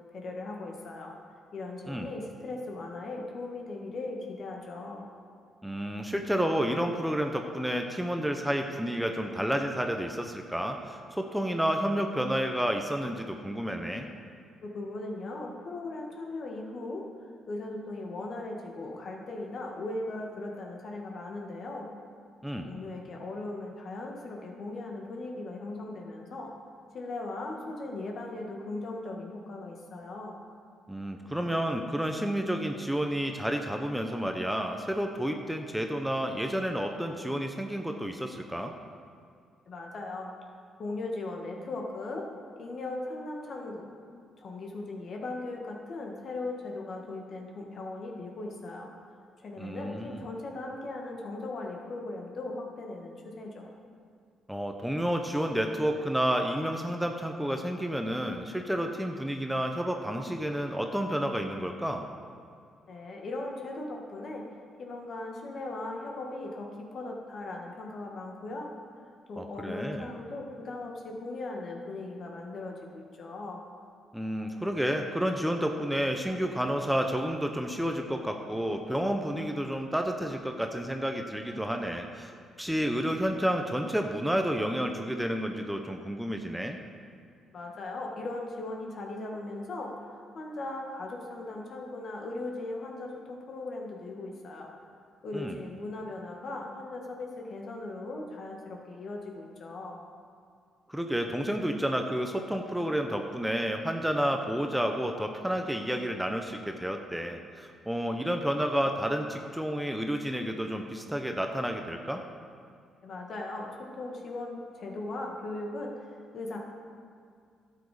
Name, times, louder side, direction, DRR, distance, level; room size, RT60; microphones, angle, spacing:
voice 1, 0.1-1.1 1.5-5.0 14.6-17.1 17.5-21.9 22.7-26.5 26.9-30.4 39.7-40.3 40.8-42.3 42.6-43.9 44.4-48.9 49.4-53.7 62.9-64.5 64.8-68.7 69.3-73.6 87.5-94.7 95.2-100.0 113.0-115.9 116.3-116.6, left 2 dB, 55° left, 1 dB, 1.7 m, -38 dB
voice 2, 5.6-14.1 22.4-22.7 30.9-38.7 49.6-50.2 54.5-62.1 69.4-70.1 74.1-82.3 82.6-86.8 95.3-95.6 100.9-112.2, equal, 5° right, 4 dB, 0.8 m, -30 dB
12.0 x 7.2 x 5.0 m, 2.3 s
cardioid pair, 90°, 0 cm